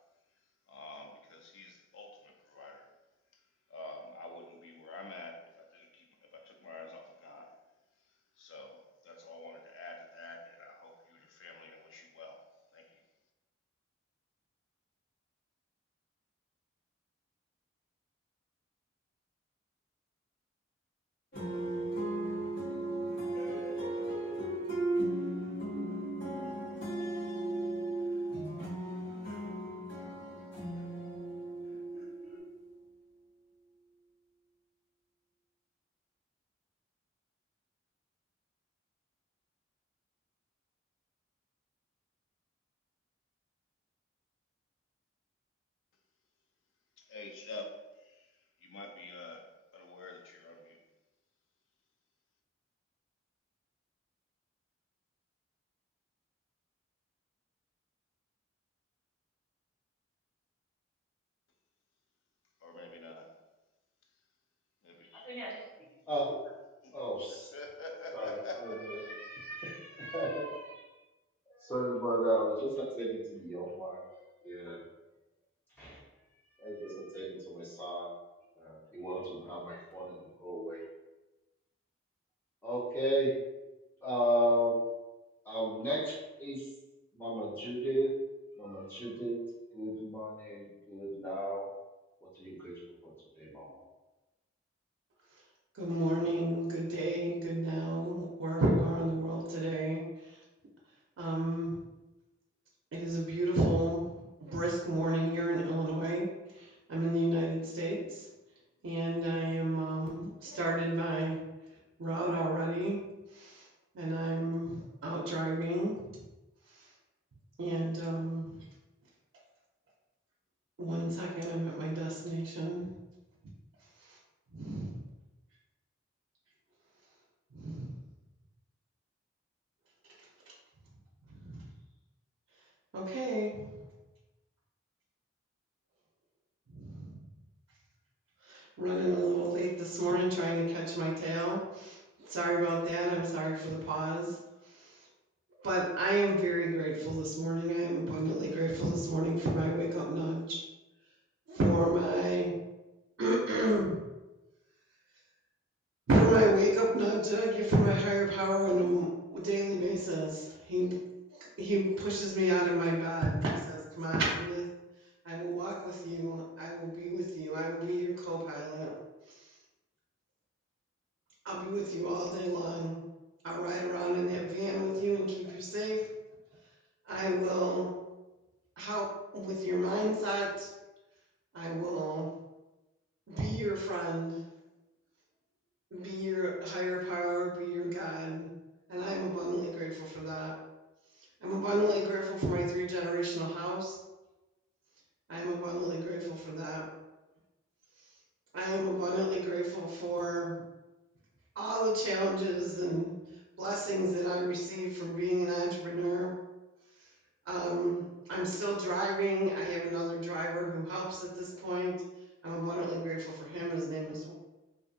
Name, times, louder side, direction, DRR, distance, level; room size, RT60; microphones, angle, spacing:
voice 1, 0.7-2.9 3.3-3.4 3.7-7.5 8.4-12.4 12.7-13.0 47.0-48.4 48.6-50.8 62.6-63.4 64.8-65.4 66.8-67.0 67.3-69.1, left 2 dB, 85° left, 3 dB, 0.4 m, -47 dB
sound 1, 21.3-32.5, right 1 dB, 70° left, 1.2 m, -36 dB
sound 2, 23.1-27.3 27.5-27.6 28.0-28.3 28.7-30.4 30.7-30.9 31.6-32.4, left 2 dB, 45° left, 1.2 m, -53 dB
voice 2, 65.2-65.6 66.1-66.5 66.9-67.5 68.1-68.3 68.6-70.8 71.5-74.8 75.8-76.0 76.6-78.1 78.6-80.8 82.6-83.3 84.0-84.7 85.5-86.6 87.1-88.1 88.6-89.4 89.7-91.6 92.3-92.7 93.0-93.8, right 1 dB, 10° left, -7 dB, 0.7 m, -34 dB
voice 3, 95.7-100.4 101.2-101.8 102.9-104.1 104.4-106.3 106.5-108.3 108.8-111.4 112.0-113.0 113.3-113.7 113.9-116.0 117.6-118.6 120.8-122.9 124.1-124.2 124.5-125.0 127.5-128.0 131.3-131.7 132.9-133.7 136.7-137.2 138.4-144.4 144.6-145.0 145.6-150.6 151.5-152.5 153.2-154.0 156.1-161.0 161.3-164.7 165.2-168.9 171.4-173.0 173.4-176.1 177.1-177.9 178.8-179.1 179.3-180.7 181.5-182.3 183.3-184.4 185.9-188.5 188.9-190.5 191.4-194.0 195.3-196.8 198.5-200.6 201.6-203.1 203.6-206.3 207.5-208.0 208.3-211.9 212.4-214.3, right 1 dB, 90° right, -4 dB, 0.5 m, -32 dB
2.5 x 2.4 x 2.6 m, 1.0 s
head